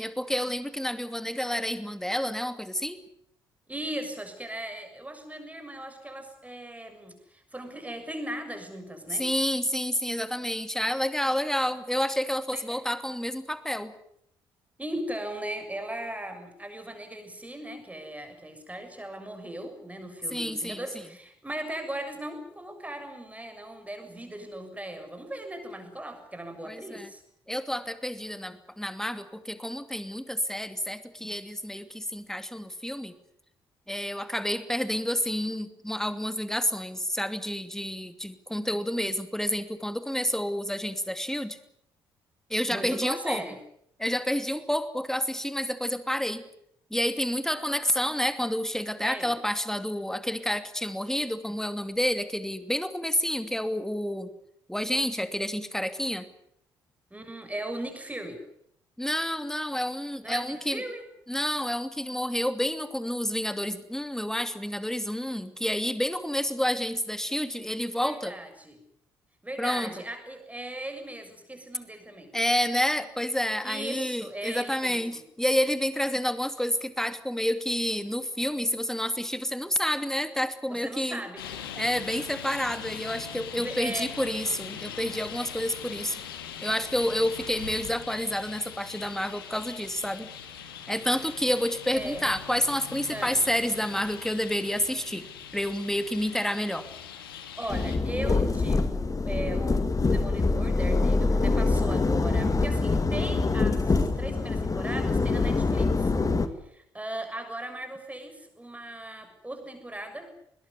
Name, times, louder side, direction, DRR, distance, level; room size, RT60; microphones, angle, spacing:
voice 1, 0.0-3.0 9.1-13.9 20.3-20.8 26.7-27.1 27.5-33.1 33.9-41.6 42.5-43.4 44.0-46.4 46.9-54.3 54.7-56.3 59.0-60.8 61.3-68.4 69.6-69.9 72.3-81.2 81.8-86.2 86.6-90.3 90.9-95.3 95.5-96.9, equal, 5° left, 11 dB, 2.6 m, -29 dB
voice 2, 3.7-9.3 12.5-12.8 14.8-27.2 42.7-43.6 47.5-48.2 49.0-49.3 57.1-58.4 60.2-61.0 68.0-68.8 69.4-72.3 73.6-75.2 80.7-81.5 83.5-84.1 91.5-92.3 93.1-93.3 97.5-106.1 106.6-110.3, right 1 dB, 10° right, 6 dB, 7.0 m, -38 dB
Traffic noise roadway noise, 81.4-98.0, left 8 dB, 80° left, 2.2 m, -41 dB
sound 1, 97.7-106.5, left 3 dB, 30° left, 2.4 m, -25 dB
21.0 x 20.5 x 9.9 m, 0.72 s
figure-of-eight pair, 45°, 12 cm